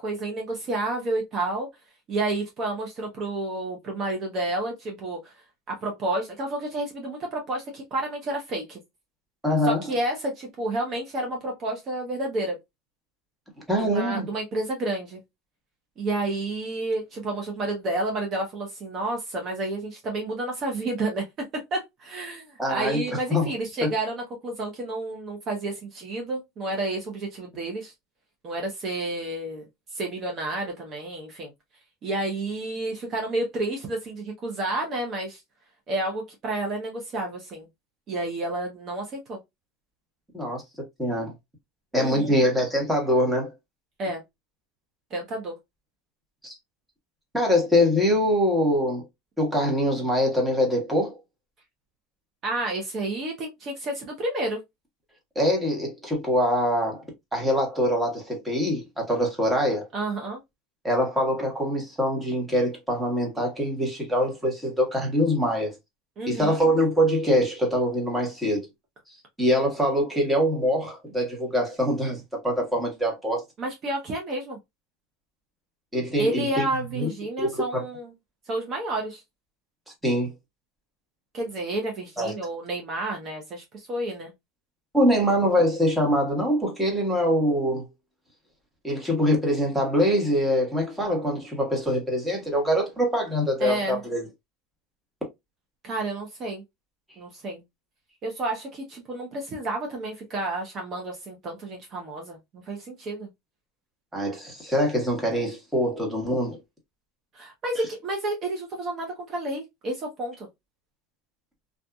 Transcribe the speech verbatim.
coisa inegociável e tal. E aí, tipo, ela mostrou pro, pro marido dela, tipo, a proposta. Que ela falou que já tinha recebido muita proposta que claramente era fake. Só que Aham. essa, tipo, realmente era uma proposta verdadeira. De uma, de Caramba. uma empresa grande. E aí, tipo, ela mostrou pro marido dela, o marido dela falou assim, nossa, mas aí a gente também muda a nossa vida, né? Ah, Aí, mas enfim, então. eles chegaram na conclusão que não, não fazia sentido, não era esse o objetivo deles, não era ser, ser milionário também, enfim. E aí eles ficaram meio tristes, assim, de recusar, né? Mas é algo que pra ela é negociável, assim. E aí ela não aceitou. Nossa senhora. É muito Uhum. dinheiro, é tentador, né? É, tentador. Cara, você viu que o Carlinhos Maia também vai depor? Ah, esse aí tem, tinha que ser sido o primeiro. É, ele, tipo, a, a relatora lá da C P I, a tal da Soraya, Aham. ela falou que a comissão de inquérito parlamentar quer investigar o influenciador Carlinhos Maia. Isso ela Uhum. falou no podcast que eu tava ouvindo mais cedo. E ela falou que ele é o mor da divulgação da, da plataforma de aposta. Mas pior que é mesmo. Ele tem, Ele ele e tem a muito Virgínia lucro pra... são, são os maiores. Sim. Quer dizer, ele, a Virgínia, o Neymar, né? Essas pessoas aí, né? O Neymar não vai ser chamado, não, porque ele não é o. Ele, tipo, representa a Blaze. É... Como é que fala quando, tipo, a pessoa representa? Ele é o garoto propaganda dela, da É, Blaze. cara, eu não sei. Não sei. Eu só acho que, tipo, não precisava também ficar chamando, assim, tanta gente famosa. Não faz sentido. Ai, será que eles não querem expor todo mundo? Mas, é que- mas é- eles não estão fazendo nada contra a lei. Esse é o ponto.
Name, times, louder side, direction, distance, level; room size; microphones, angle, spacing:
voice 1, 0.0-1.7 2.1-5.3 5.7-8.8 9.6-12.6 13.8-15.2 16.0-21.2 21.7-27.9 28.4-29.7 29.9-31.5 32.0-35.4 35.9-37.7 38.1-39.4 42.0-42.4 44.0-44.2 45.1-45.6 52.4-54.6 59.9-60.4 66.2-66.6 73.6-74.6 76.2-78.1 78.5-79.2 81.3-84.3 93.6-94.0 95.8-96.6 97.2-97.6 98.2-103.3 107.3-110.5, right 2 dB, 40° right, 0.8 m, -30 dB
voice 2, 9.4-9.9 13.7-14.3 22.6-23.0 23.3-23.5 23.8-23.9 40.3-40.6 41.0-41.3 41.9-43.5 46.4-46.5 47.3-49.0 49.4-51.2 55.3-57.0 57.3-59.8 60.8-65.7 66.3-68.7 69.4-73.4 75.9-76.7 77.0-77.1 77.4-77.8 80.0-80.3 82.2-82.3 84.9-87.8 88.8-94.2 104.1-106.6, equal, 10° right, 1.2 m, -24 dB
2.6 x 2.4 x 2.3 m
supercardioid pair, 120°, 0 cm